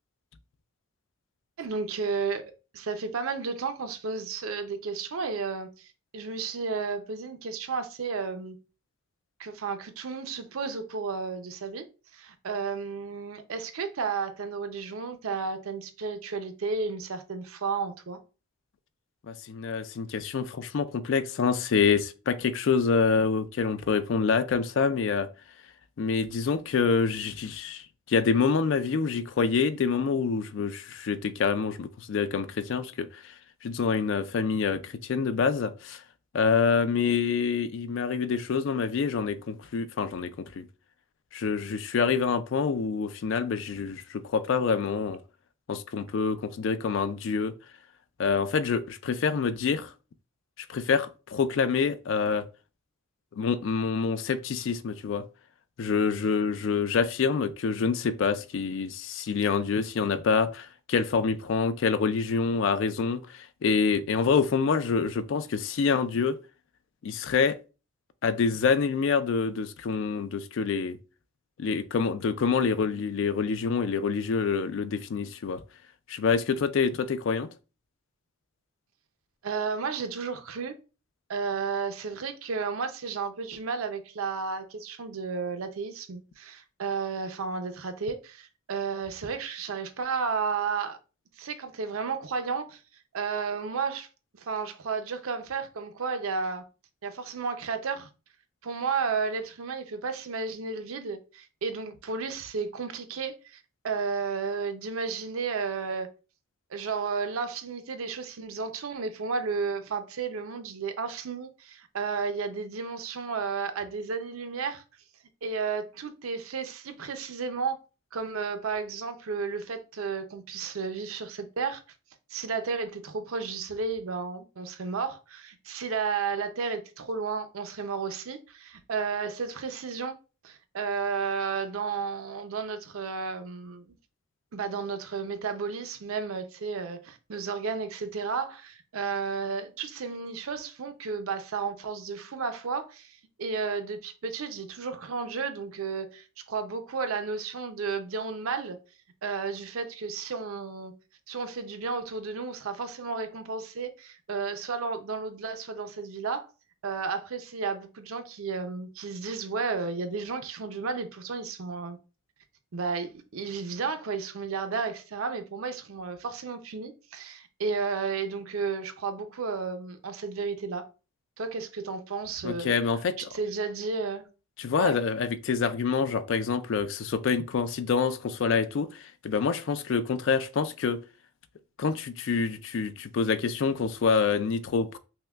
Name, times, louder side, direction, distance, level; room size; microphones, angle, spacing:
voice 1, 1.6-2.4 2.7-5.9 6.1-8.6 9.4-11.8 12.1-18.2 79.4-80.8 81.3-91.0 91.4-92.8 93.1-94.1 94.3-96.6 97.0-98.1 98.6-106.1 106.7-114.8 115.4-117.8 118.1-121.8 122.3-130.2 130.4-133.9 134.5-148.8 149.2-150.9 151.3-156.5 156.8-162.0 162.7-170.9 171.4-172.7 173.2-174.2 174.8-175.0, right 5 dB, 75° right, 0.5 m, -32 dB
voice 2, 19.3-25.3 26.0-33.3 33.6-36.0 36.3-40.7 41.3-45.2 45.7-47.5 48.2-49.9 50.7-52.5 53.3-55.2 55.8-66.4 67.0-67.6 68.2-71.0 71.6-75.6 76.1-77.5 172.4-173.3 174.6-181.0 181.8-185.0, left 5 dB, 60° left, 0.3 m, -26 dB
5.5 x 2.2 x 2.3 m
head